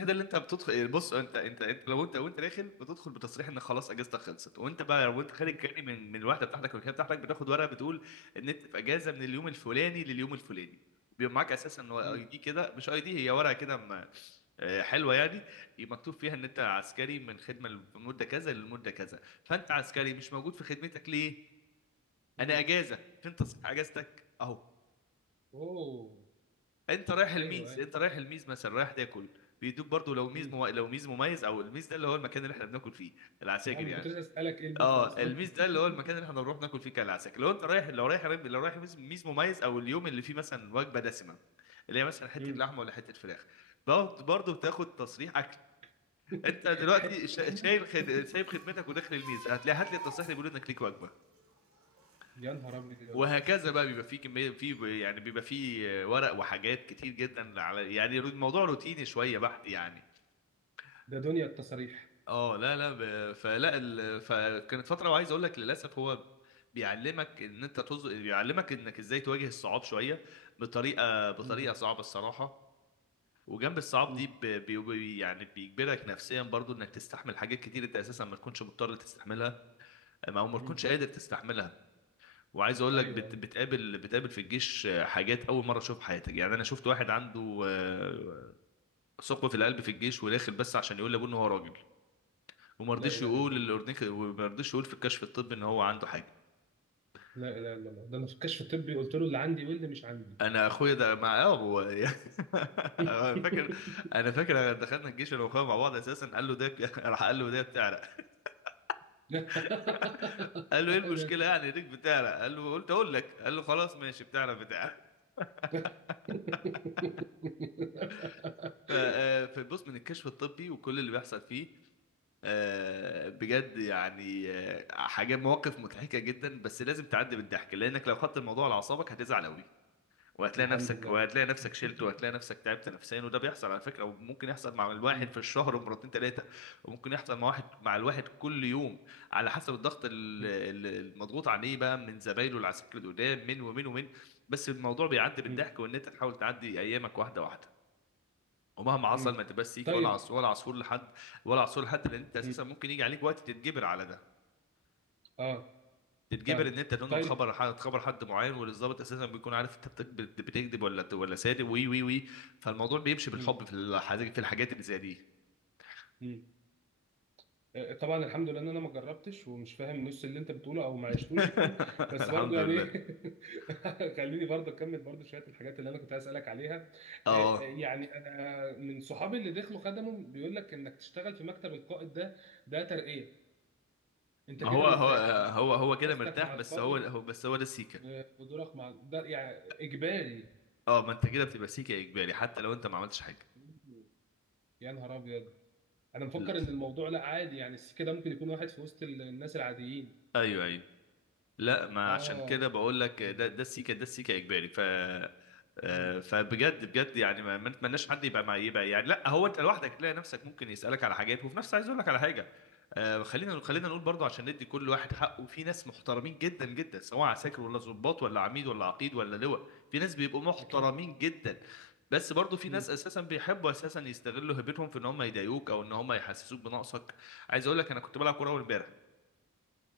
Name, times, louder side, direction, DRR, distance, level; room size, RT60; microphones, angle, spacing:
voice 1, 0.0-10.7 11.2-21.3 22.4-23.0 23.2-24.0 24.4-24.6 26.9-29.3 29.6-34.0 34.8-41.4 41.7-43.4 43.9-45.5 46.4-51.1 53.1-60.0 60.8-61.0 62.3-66.2 66.7-72.5 73.5-79.0 79.3-79.5 79.8-81.7 82.2-88.5 89.2-91.7 92.8-96.2 97.1-97.3 100.4-103.8 104.1-108.2 109.5-114.9 115.4-115.5 118.1-118.2 118.9-121.7 122.4-129.6 130.4-147.6 148.8-154.2 156.3-159.7 160.0-165.2 165.8-166.0 171.1-171.7 172.2-172.9 177.3-177.6 184.6-188.0 190.9-193.3 196.4-196.5 200.3-200.8 201.6-212.5 212.9-219.6 219.9-226.9 227.2-228.9, left 7 dB, 65° left, 15 dB, 0.4 m, -33 dB
voice 2, 25.5-26.2 27.4-27.8 30.3-30.5 33.7-35.4 35.9-36.0 42.4-42.6 46.3-47.1 47.4-47.7 48.0-48.1 48.9-49.0 52.4-53.2 61.1-62.1 71.4-71.7 74.1-74.2 80.6-80.7 82.9-83.3 93.0-93.6 97.4-100.4 103.0-104.0 109.3-111.3 115.7-115.9 116.3-119.2 130.5-131.2 131.8-131.9 135.1-135.3 140.4-140.5 145.5-145.6 149.1-149.3 149.9-150.1 152.4-152.5 155.4-155.6 156.5-156.7 157.1-157.3 163.3-163.5 166.2-166.4 167.7-171.8 172.1-183.3 184.5-185.4 186.0-187.1 188.0-190.5 193.6-194.1 194.8-195.5 196.1-200.1 202.0-202.5 203.2-203.4 205.9-206.1 213.7-213.8 222.7-222.8, right 3 dB, 30° right, 13 dB, 0.4 m, -39 dB
sound 1, 47.2-54.1 54.5-55.4 55.6-55.8, right 3 dB, 75° right, 1.3 m, -51 dB
23.5 x 8.5 x 2.8 m, 1.2 s
head